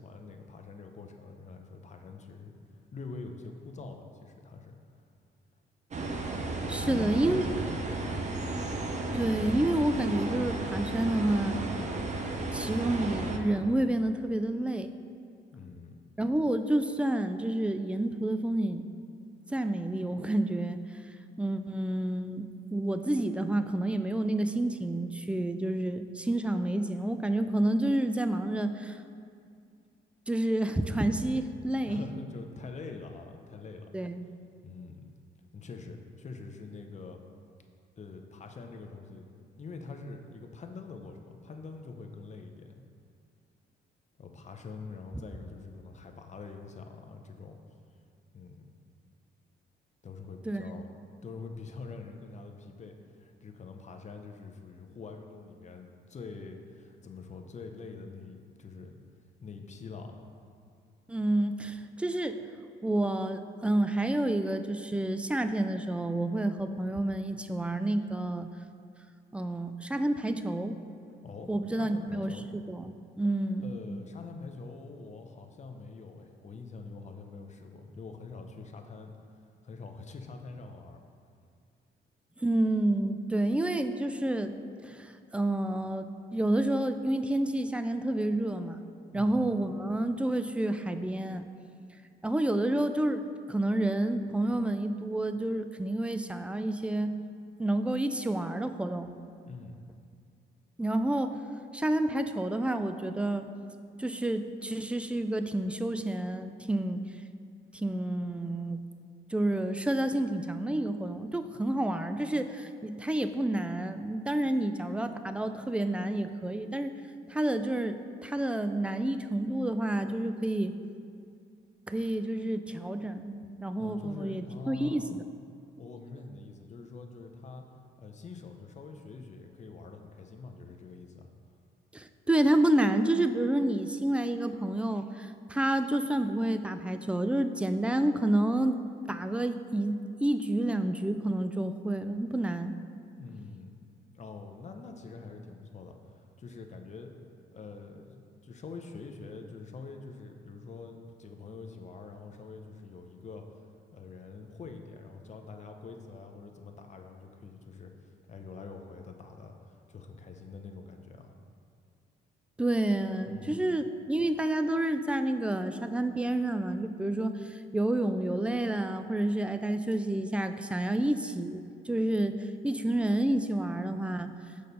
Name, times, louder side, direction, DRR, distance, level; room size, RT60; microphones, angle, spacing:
voice 1, 0.0-2.6 2.9-4.8 6.7-8.2 15.5-15.9 31.9-33.9 34.6-35.0 35.5-37.2 38.0-39.3 39.6-42.7 44.2-47.6 48.3-48.7 50.0-50.9 51.2-58.9 59.4-60.3 71.2-72.5 73.6-79.1 79.6-81.0 89.1-89.4 99.4-99.8 123.8-125.3 125.8-127.6 128.0-131.3 143.2-143.7 144.1-147.1 147.5-153.4 153.9-161.3 163.2-163.7, left 4 dB, 35° left, 4 dB, 0.7 m, -45 dB
sound 1, 5.9-13.4, right 2 dB, 35° right, 0.7 m, -33 dB
voice 2, 6.7-7.4 9.1-11.6 12.5-14.9 16.2-18.9 19.5-20.8 21.4-29.0 30.3-32.0 33.9-34.3 50.5-50.6 61.1-62.4 62.8-68.5 69.3-70.8 71.5-73.7 82.4-84.5 84.8-88.8 89.1-91.5 92.2-97.1 97.6-99.1 100.8-101.4 101.7-103.5 104.0-107.1 107.7-108.8 109.3-117.0 117.3-120.7 121.9-125.2 131.9-138.8 139.1-142.8 162.6-172.4 172.6-174.3, right 1 dB, 5° right, 9 dB, 0.3 m, -29 dB
6.5 x 4.1 x 5.2 m, 2.3 s
cardioid pair, 90°, 20 cm